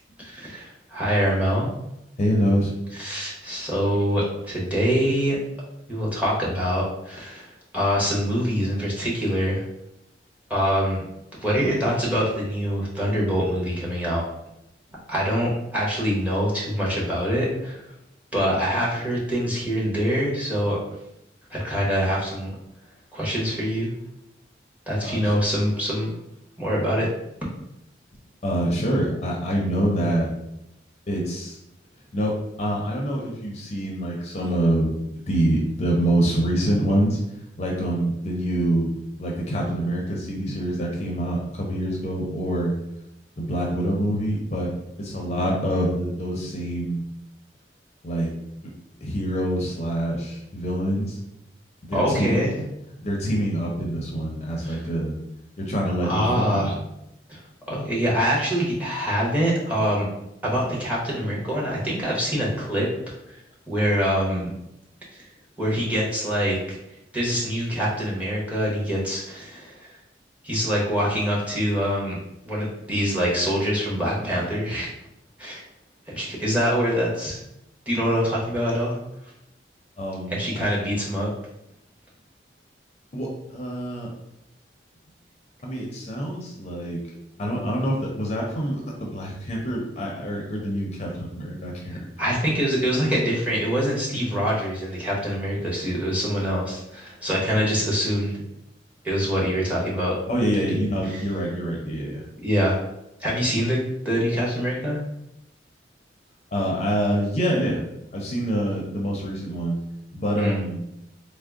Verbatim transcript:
Hi, Armel. Hey, Nose. So today we will talk about uh, some movies in particular. Um, what are your thoughts about the new Thunderbolt movie coming out? I don't actually know too much about it, but I have heard things here and there, so I'd kind of have some questions for you. That's if you Uh, know some some more about it. uh, sure. I, I know that it's no. Uh, I don't know if you've seen like some of the the most recent ones, like um the new like the Captain America T V series that came out a couple years ago, or the Black Widow movie. But it's a lot of th- those same like heroes slash villains. They're teaming. Okay. They're teaming up in this one as like a. They're trying to like a villain. Ah, okay. Yeah, I actually haven't. Um, about the Captain America one, I think I've seen a clip where um where he gets like there's this new Captain America and he gets he's like walking up to um one of these like soldiers from Black Panther. And she, is that where that's do you know what I'm talking about at all? And Um, she kind of beats him up. well, uh, I mean, it sounds like I don't. I don't know if that was that from the Black Panther I, or, or the new Captain America. I can't. I think it was it was like a different it wasn't Steve Rogers in the Captain America suit, it was someone else. So I kind of just assumed it was what you were talking about. Oh yeah, yeah. You know, you're right. You're right. Yeah, yeah. Yeah. Have you seen the the new Captain America? Uh, uh, yeah, yeah. I've seen the the most recent one, but Mm. um,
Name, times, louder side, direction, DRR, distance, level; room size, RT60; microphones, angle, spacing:
voice 1, 0.2-1.7 3.0-5.4 5.9-7.5 7.7-9.6 10.5-11.0 11.4-14.2 15.1-17.8 18.3-20.8 21.5-22.5 23.1-23.9 24.9-26.1 26.6-27.1 51.9-52.5 54.6-54.8 56.0-56.7 57.3-57.4 57.7-60.1 60.4-63.4 63.7-64.5 65.1-65.2 65.6-66.8 67.1-70.0 70.4-72.2 72.4-74.9 75.4-75.6 76.1-77.4 77.9-79.0 80.3-81.3 92.2-98.3 99.0-100.1 100.7-100.8 101.1-101.2 102.4-102.8 103.2-103.8 104.0-105.0 110.4-110.6, equal, 10° right, -5 dB, 0.8 m, -24 dB
voice 2, 2.2-2.7 25.0-25.3 28.4-30.3 31.1-31.6 32.1-34.9 35.3-37.2 37.6-38.9 39.2-42.7 43.4-44.7 45.0-47.0 48.0-48.3 49.0-51.2 51.8-52.4 53.0-55.1 55.6-56.8 80.0-80.7 83.1-84.1 85.6-87.0 87.4-92.0 100.3-102.2 106.5-107.8 108.1-109.8 110.1-110.8, right 1 dB, 35° left, -1 dB, 0.5 m, -25 dB
3.6 x 2.0 x 3.5 m, 0.85 s
head